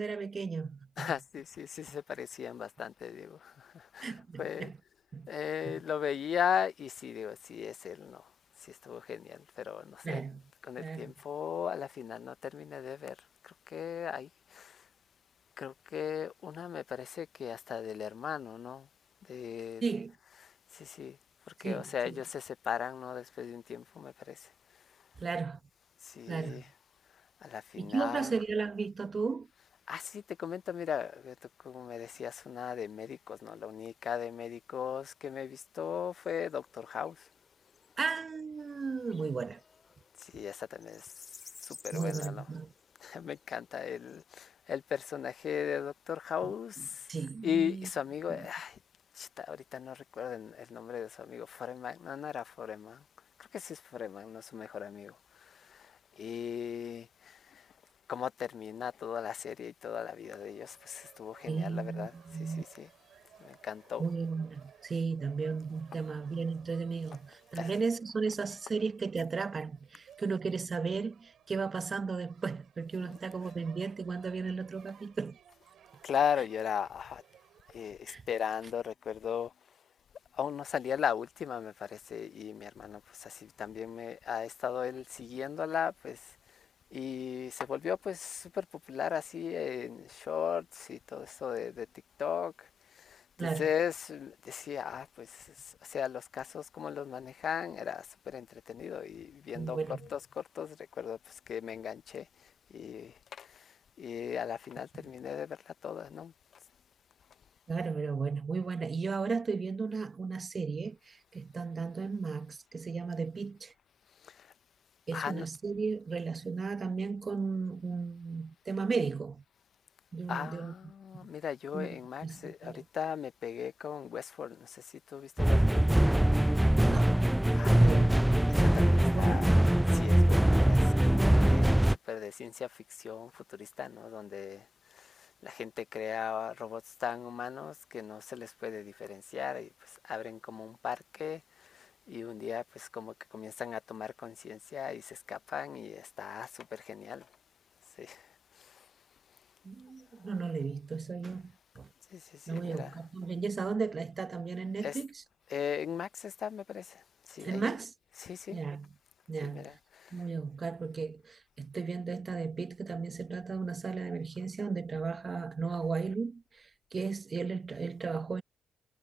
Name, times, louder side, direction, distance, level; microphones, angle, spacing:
voice 1, 0.0-1.1 4.0-4.7 5.1-5.3 5.7-5.8 10.0-10.4 10.8-11.1 19.8-20.1 21.6-22.2 25.2-25.6 26.3-26.6 27.8-29.5 38.0-39.6 41.9-42.7 46.4-46.5 47.1-47.9 48.3-48.5 61.5-62.6 64.0-75.4 78.1-78.2 93.4-93.7 99.5-100.0 107.7-113.7 115.1-119.4 120.1-120.7 121.1-121.3 121.7-122.8 126.9-127.2 127.8-128.1 129.0-129.5 149.6-151.9 152.5-155.1 157.4-157.9 158.5-158.9 159.3-159.8 160.1-168.4, right 5 dB, 35° right, 0.9 m, -35 dB
voice 2, 1.0-4.7 5.3-8.3 8.6-10.2 10.6-13.2 13.4-14.8 15.6-18.9 19.3-19.8 20.7-21.2 21.6-24.5 26.0-26.6 27.4-28.3 29.9-31.3 31.6-37.2 40.2-41.1 41.6-42.4 43.0-47.1 47.4-48.8 49.2-53.0 53.5-55.2 55.4-57.6 58.1-62.9 63.4-64.0 67.6-67.8 73.0-73.2 76.0-77.2 77.7-79.5 80.4-86.3 86.9-91.9 92.2-92.7 93.0-95.5 95.8-102.3 102.7-103.6 104.0-106.3 114.2-114.5 115.1-115.5 120.3-125.9 127.6-127.7 128.5-129.6 129.9-134.7 134.9-135.1 135.4-147.3 148.0-148.2 148.6-148.8 152.1-153.0 154.8-155.0 155.5-157.0 157.3-157.8 158.2-158.6 159.4-160.1, left 8 dB, 55° left, 0.5 m, -38 dB
sound 1, 36.2-44.2, left 4 dB, 30° left, 2.9 m, -54 dB
sound 2, 60.2-78.1, right 9 dB, 65° right, 4.0 m, -60 dB
sound 3, 125.4-132.0, right 1 dB, 5° right, 0.4 m, -23 dB
cardioid pair, 90°, 0 cm